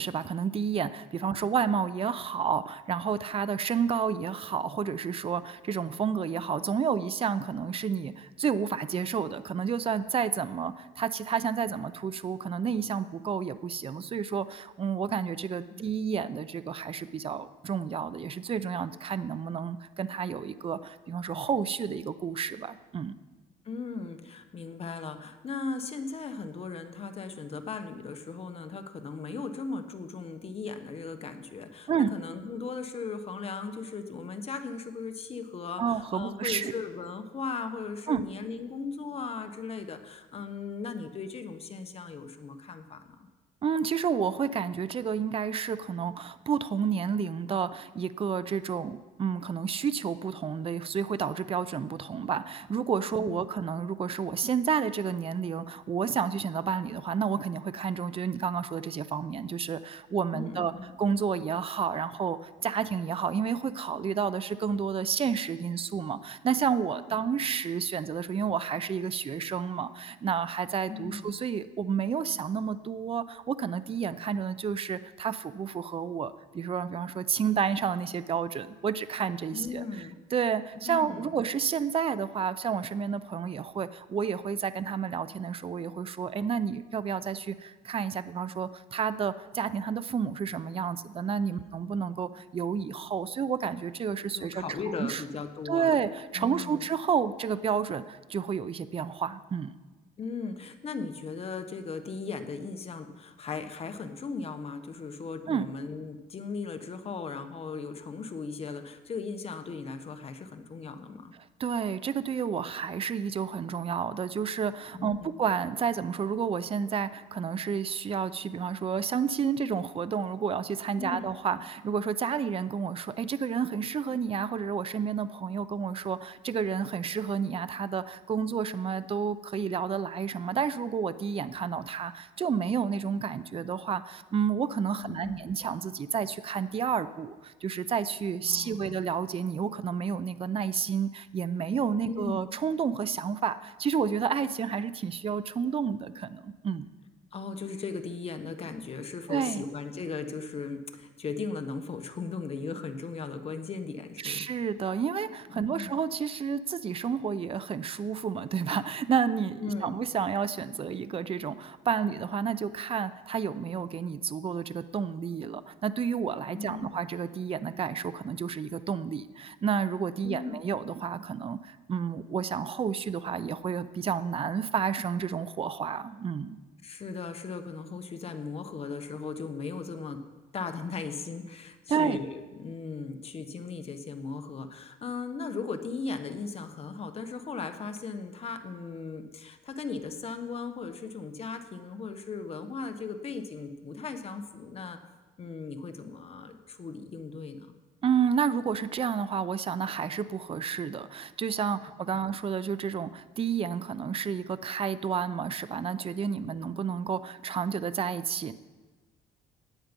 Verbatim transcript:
是吧？可能第一眼，比方说外貌也好，然后他的身高也好，或者是说这种风格也好，总有一项可能是你最无法接受的。可能就算再怎么他其他项再怎么突出，可能那一项不够也不行。所以说，嗯，我感觉这个第一眼的这个还是比较重要的，也是最重要的，看你能不能跟他有一个，比方说后续的一个故事吧。嗯。嗯，明白了。那现在很多人他在选择伴侣的时候呢，他可能没有这么注重第一眼的这个感觉，他可嗯。能更多的是衡量就是我们家庭是不是契合，哦，合不呃，或者合适。是文化，或者是嗯。年龄、工作啊之类的。嗯，那你对这种现象有什么看法呢？嗯，其实我会感觉这个应该是可能不同年龄的一个这种，嗯，可能需求不同的，所以会导致标准不同吧。如果说我可能如果是我现在的这个年龄，我想去选择伴侣的话，那我肯定会看重就是你刚刚说的这些方面，就是我们的嗯。工作也好，然后家庭也好，因为会考虑到的是更多的现实因素嘛。那像我当时选择的时候，因为我还是一个学生嘛，那还在读书，嗯。所以我没有想那么多。我可能第一眼看中的就是他符不符合我，比如说比方说清单上的那些标准，我只看这些。嗯，对，像如果嗯。是现在的话，像我身边的朋友也会我也会在跟他们聊天的时候，我也会说，哎，那你要不要再去看一下，比方说他的家庭，他的父母是什么样子的，那你们能不能够有以后。所以我感觉这个是就随着考虑成熟的比较多了，对，成熟之嗯。后，这个标准就会有一些变化，嗯。嗯，那你觉得这个第一眼的印象还还很重要吗？就是说我嗯。们经历了之后，然后有成熟一些了，这个印象对你来说还是很重要的吗？对，这个对于我还是依旧很重要的。就是，嗯，不嗯。管再怎么说，如果我现在可能是需要去比方说相亲这种活动，如果我要去参加的嗯。话，如果说家里人跟我说，哎，这个人很适合你呀，或者是我身边的朋友跟我说，这个人很适合你呀，他的工作什么都可以聊得来什么。但是如果我第一眼看到他，就没有那种感觉的话，嗯，我可能很难勉强自己再去看第二部，就是再去细微地哦。了解你，我可能没有那个耐心，也没有那个嗯。冲动和想法。其实我觉得爱情还是挺需要冲动的可能，嗯。哦，就是这个第一眼的感觉是否喜对。欢，这个就是决定了能否冲动的一个很重要的关键点，是吗？是的，因为很多时候嗯。其实自己生活也很舒服嘛，对吧？那你想不嗯。想要选择一个这种伴侣的话，那就看他有没有给你足够的这个动力了。那对于我来讲的话，嗯。这个第一眼的感受可能就是一个动力。那如果第一眼没嗯。有的话，可能，嗯，我想后续的话也会比较难发生这种火花，嗯。是的是的，可能后续在磨合的时候就没有这么大的耐心对。去嗯，去经历这些磨合。嗯，那如果第一眼的印象很好，但是后来发现他嗯，他跟你的三观或者是这种家庭，或者是文化的这个背景不太相符，那，嗯，你会怎么处理应对呢？嗯，那如果是这样的话，我想那还是不合适的。就像我刚刚说的，就这种第一眼可能是一个开端嘛，是吧？那决定你们能不能够长久地在一起。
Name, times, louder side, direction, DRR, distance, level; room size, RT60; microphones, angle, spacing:
voice 1, 0.0-23.1 31.9-32.1 35.8-36.7 38.1-38.3 43.6-60.7 61.0-94.6 95.0-95.2 95.6-99.7 105.5-105.7 111.6-146.9 149.3-149.6 154.2-176.6 181.9-182.2 198.0-208.5, right 7 dB, 35° right, 15 dB, 0.6 m, -30 dB
voice 2, 23.6-43.3 53.1-53.4 60.3-60.9 70.9-71.3 79.5-80.1 80.8-81.4 91.5-91.6 94.3-95.9 96.4-96.8 100.2-111.3 114.9-115.3 121.0-121.3 121.6-121.7 135.0-135.5 138.4-139.0 142.0-142.4 147.3-154.5 155.5-155.9 159.6-160.0 166.5-166.9 170.2-170.5 176.8-180.2 180.5-195.0 195.4-197.7 202.1-202.2, left 4 dB, 35° left, 8 dB, 1.3 m, -37 dB
16.5 x 9.6 x 5.3 m, 1.2 s
cardioid pair, 110°, 17 cm